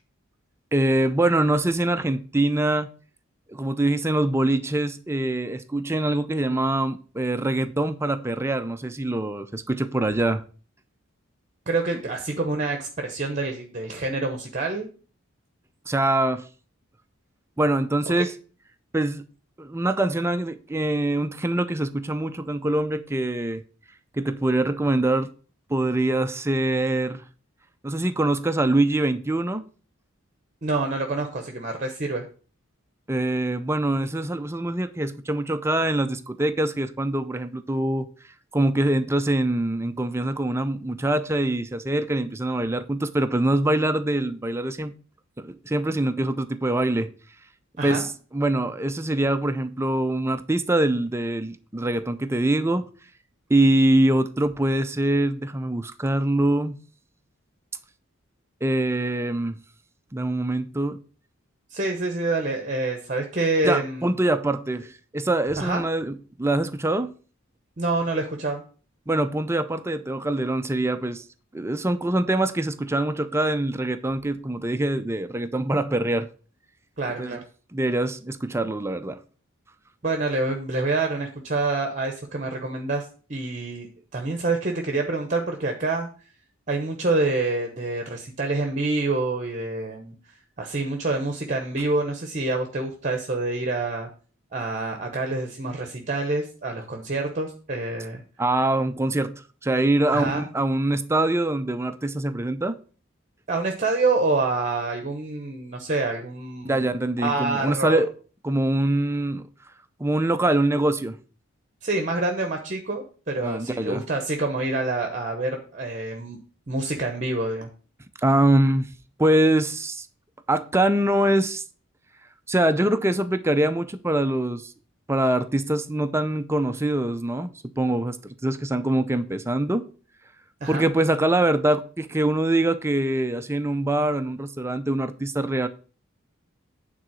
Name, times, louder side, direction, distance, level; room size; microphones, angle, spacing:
voice 1, 0.7-2.9 3.5-10.4 15.9-16.5 17.6-18.3 18.9-19.2 19.6-23.6 24.1-25.3 25.7-27.2 27.8-29.6 33.1-38.1 38.5-44.9 45.4-47.1 47.8-52.8 53.5-56.8 58.6-59.6 60.1-61.0 63.6-64.9 65.1-67.1 69.1-71.2 71.5-76.3 77.2-77.4 77.7-79.2 98.4-99.3 99.6-102.8 106.6-108.1 108.4-109.5 110.0-111.2 113.4-114.0 118.2-118.9 119.2-120.1 120.5-121.6 122.5-124.7 125.1-129.9 130.7-135.7, right 1 dB, 15° right, 0.5 m, -24 dB
voice 2, 11.7-14.9 30.6-32.3 47.8-48.1 61.7-64.2 65.6-65.8 67.8-68.6 77.0-77.4 80.0-86.1 86.7-94.1 94.5-98.2 100.1-100.5 103.5-108.0 111.8-116.4 116.7-117.7 130.6-130.9, right 2 dB, 35° right, 0.9 m, -27 dB
9.2 x 3.9 x 6.1 m
head